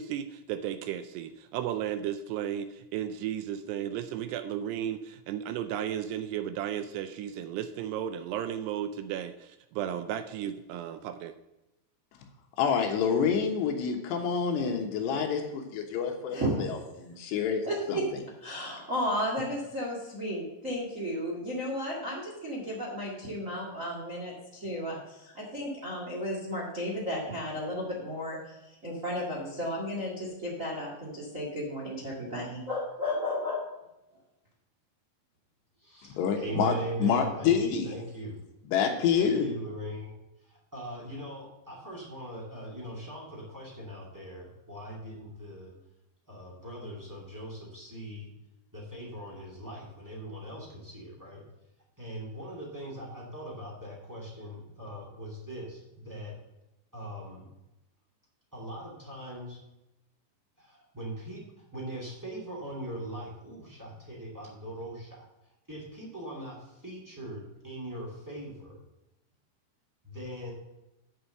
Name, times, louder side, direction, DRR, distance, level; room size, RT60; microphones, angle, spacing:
voice 1, 0.0-11.3, right 10 dB, 80° right, 9 dB, 2.5 m, -34 dB
voice 2, 12.6-18.0 36.2-37.9 38.6-39.5, left 7 dB, 75° left, 3 dB, 3.2 m, -28 dB
voice 3, 16.3-16.7 17.6-18.1 18.4-33.7, equal, 35° right, -4 dB, 1.2 m, -33 dB
voice 4, 35.8-38.4 39.2-40.2 40.7-45.7 46.3-48.3 48.7-51.4 52.0-56.3 56.9-57.5 58.5-59.6 60.6-65.2 65.7-68.8 70.0-70.5, right 1 dB, 10° right, -4 dB, 1.2 m, -40 dB
8.7 x 5.5 x 7.8 m, 0.93 s
omnidirectional pair, 5.1 m